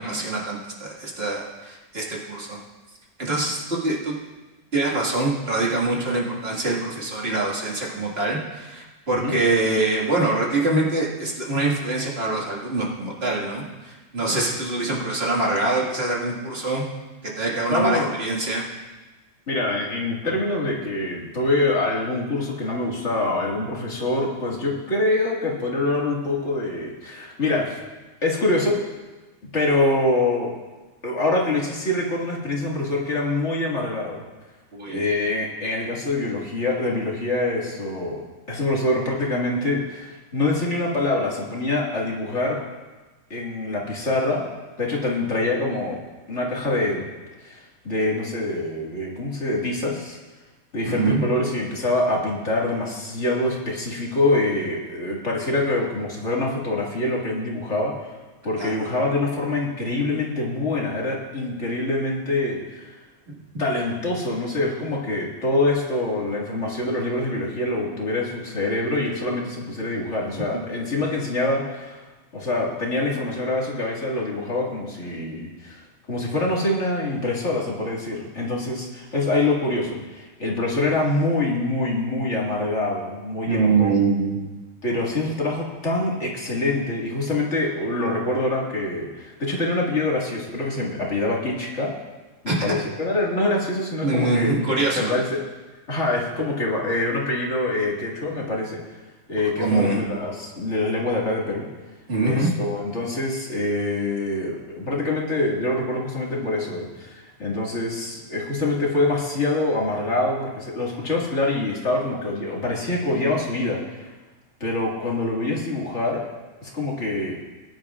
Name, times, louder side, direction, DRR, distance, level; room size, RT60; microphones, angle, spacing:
voice 1, 0.0-2.6 3.2-4.1 4.7-16.8 17.2-18.6 34.7-35.1 50.8-51.2 58.6-58.9 83.4-84.4 92.5-92.8 94.0-95.2 99.6-100.0 102.1-102.5, right 2 dB, 50° right, -3 dB, 2.3 m, -24 dB
voice 2, 17.7-18.1 19.5-27.8 28.2-28.8 29.5-30.5 31.0-34.2 34.9-38.2 38.5-42.6 43.3-46.0 46.3-47.0 47.4-50.2 50.7-58.2 58.4-63.0 63.6-72.0 72.3-75.8 76.1-83.9 84.8-91.9 92.4-94.5 94.9-95.4 95.9-99.0 99.3-101.7 102.2-114.1 114.6-116.2 116.6-117.4, left 2 dB, 65° left, -3 dB, 2.4 m, -25 dB
20.5 x 10.5 x 2.4 m, 1.2 s
omnidirectional pair, 1.3 m